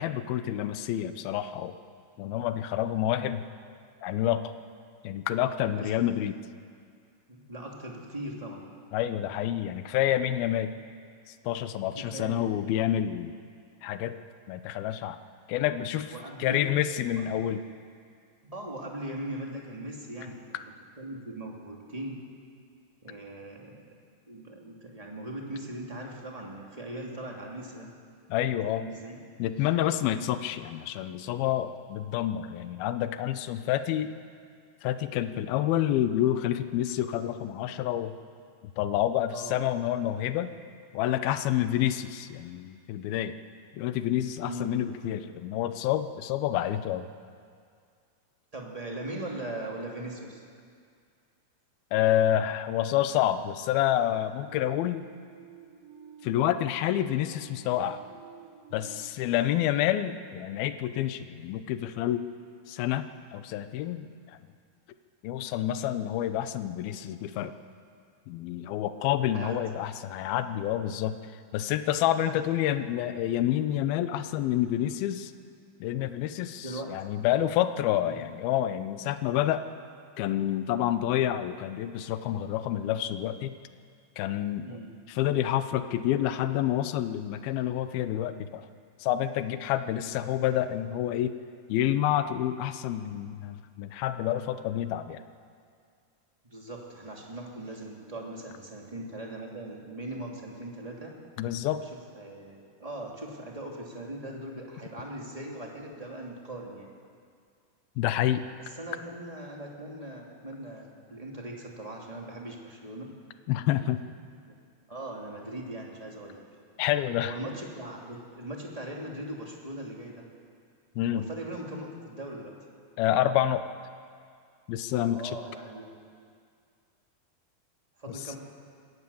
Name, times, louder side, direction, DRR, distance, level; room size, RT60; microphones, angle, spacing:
voice 1, 0.0-1.7 2.2-3.4 4.0-4.5 5.0-6.4 8.9-10.7 11.4-13.3 13.8-14.1 14.5-15.2 15.5-16.1 16.4-17.6 28.3-28.9 29.4-34.1 34.8-38.1 38.8-40.5 40.9-43.3 43.7-47.1 51.9-55.0 56.2-58.0 58.7-62.2 62.7-63.0 63.3-64.1 65.2-67.5 68.3-71.2 71.5-75.3 75.8-79.6 80.2-83.5 84.2-84.7 85.1-88.7 89.0-91.3 91.7-95.2 101.4-101.8 108.0-108.4 113.5-114.0 116.8-117.3 121.0-121.3 123.0-123.7 124.7-125.2 128.1-128.2, left 12 dB, 80° left, 11 dB, 2.6 m, -28 dB
voice 2, 5.7-6.1 7.3-8.6 12.0-12.4 16.1-16.7 17.0-17.3 18.4-20.6 21.0-22.1 23.0-23.9 24.3-27.9 28.6-29.2 39.3-39.6 44.4-44.7 48.5-50.4 69.3-69.6 72.2-72.4 76.6-76.9 78.1-78.2 84.6-84.9 96.4-101.2 101.8-106.9 108.6-113.1 114.4-114.5 114.9-116.4 117.2-120.2 121.1-122.5 125.1-125.9 128.0-128.4, right 1 dB, 10° right, -1 dB, 1.9 m, -40 dB
sound 1, 54.5-61.2, right 7 dB, 70° right, 3.3 m, -53 dB
23.0 x 18.0 x 7.1 m, 2.2 s
omnidirectional pair, 4.4 m